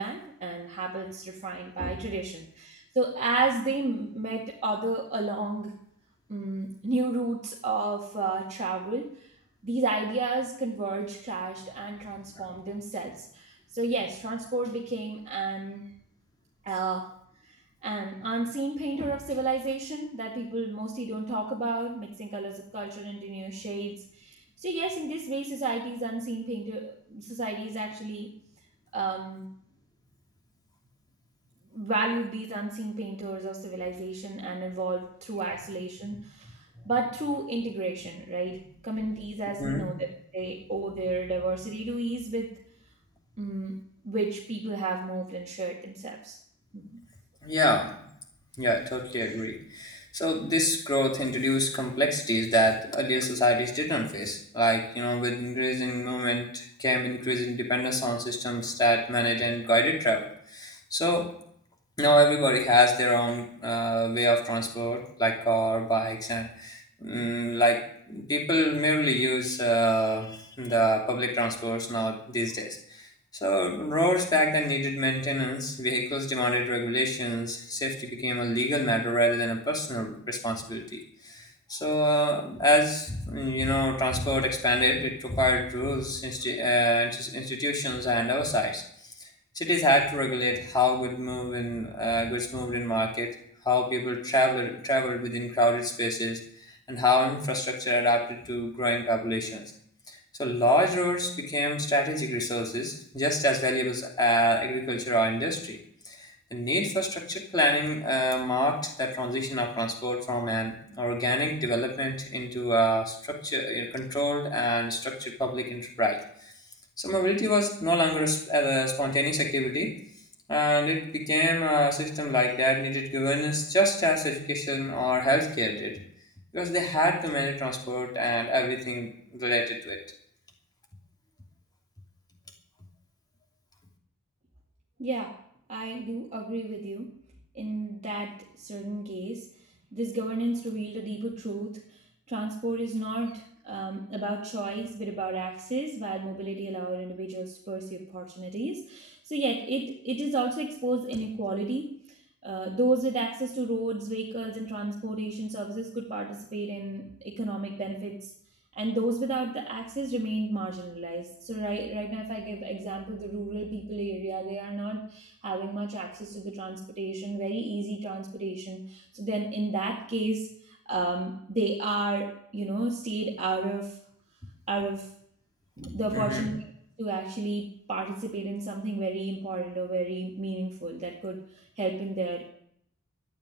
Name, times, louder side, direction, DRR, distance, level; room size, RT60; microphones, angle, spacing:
voice 1, 0.0-5.7 6.3-9.0 9.6-15.8 16.6-17.1 17.8-28.3 28.9-29.5 31.7-38.6 38.8-40.1 40.3-42.5 43.4-43.7 44.0-46.4 46.7-47.0 135.0-135.3 135.7-137.1 137.5-139.4 139.9-142.0 142.3-151.9 152.4-158.3 158.8-172.3 172.5-174.0 174.7-175.1 175.8-176.7 177.0-177.6 177.9-182.4, right 2 dB, 35° right, -2 dB, 2.1 m, -32 dB
voice 2, 47.4-47.9 48.6-61.3 62.0-73.1 73.4-88.8 89.2-89.3 89.5-93.3 93.6-96.4 96.9-99.6 100.1-105.8 106.1-116.2 117.0-119.9 120.5-126.0 126.5-130.0 176.1-176.5, equal, 20° left, 2 dB, 3.0 m, -26 dB
14.0 x 9.3 x 9.7 m, 0.66 s
head